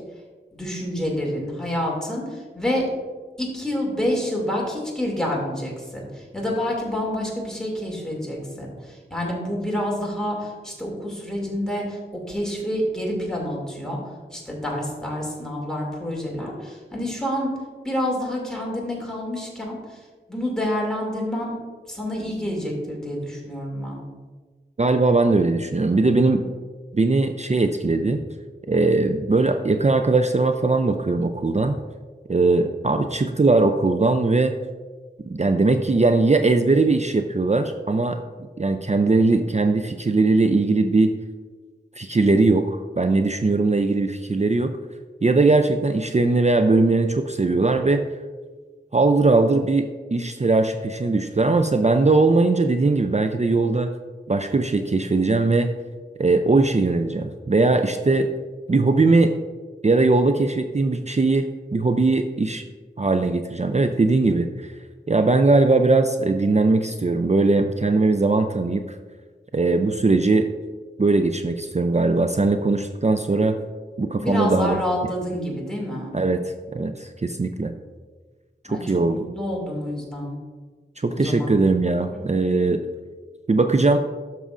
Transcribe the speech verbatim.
düşüncelerin, hayatın ve iki yıl, beş yıl belki hiç geri gelmeyeceksin. Ya da belki bambaşka bir şey keşfedeceksin. Yani bu biraz daha işte okul sürecinde o keşfi geri plana atıyor. İşte dersler, sınavlar, projeler. Hani şu an biraz daha kendine kalmışken bunu değerlendirmen sana iyi gelecektir diye düşünüyorum ben. Galiba ben de öyle düşünüyorum. Bir de benim beni şey etkiledi. Ee, böyle yakın arkadaşlarıma falan bakıyorum okuldan. Ee, abi çıktılar okuldan ve yani demek ki yani ya ezbere bir iş yapıyorlar ama yani kendileri kendi fikirleriyle ilgili bir fikirleri yok. Ben ne düşünüyorumla ilgili bir fikirleri yok. Ya da gerçekten işlerini veya bölümlerini çok seviyorlar ve haldır haldır bir iş telaşı peşine düştüler. Ama mesela bende olmayınca dediğin gibi belki de yolda başka bir şey keşfedeceğim ve e, o işe yöneleceğim. Veya işte bir hobimi ya da yolda keşfettiğim bir şeyi, bir hobiyi iş haline getireceğim. Evet, dediğin gibi. Ya ben galiba biraz e, dinlenmek istiyorum. Böyle kendime bir zaman tanıyıp e, bu süreci böyle geçirmek istiyorum galiba. Seninle konuştuktan sonra bu kafamda Biraz daha daha rahat. rahatladın gibi değil mi? Evet, evet, kesinlikle. Ben Çok iyi çok oldu. mutlu oldum o yüzden. Çok O teşekkür zaman ederim ya. Ee, bir bakacağım.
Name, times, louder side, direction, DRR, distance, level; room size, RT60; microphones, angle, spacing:
voice 1, 0.5-2.9 3.4-14.0 14.3-17.5 17.8-20.0 20.3-21.5 21.9-24.0 74.2-76.1 78.7-78.8 79.1-80.4 81.1-81.6 82.1-82.2, left 1 dB, 5° left, -3 dB, 2.5 m, -28 dB
voice 2, 24.8-26.5 26.9-28.2 28.7-31.8 32.3-34.6 35.3-38.2 38.6-41.1 42.0-44.8 45.2-48.0 48.9-53.9 54.3-55.7 56.2-58.3 58.7-59.3 59.8-61.5 61.7-62.6 63.0-64.7 65.1-68.8 69.5-70.5 71.0-73.6 74.0-74.8 76.1-76.4 76.7-77.7 78.6-79.2 81.0-82.8 83.5-84.0, right 3 dB, 35° right, 7 dB, 0.4 m, -20 dB
12.5 x 6.1 x 2.5 m, 1.4 s
wide cardioid pair, 40°, 19 cm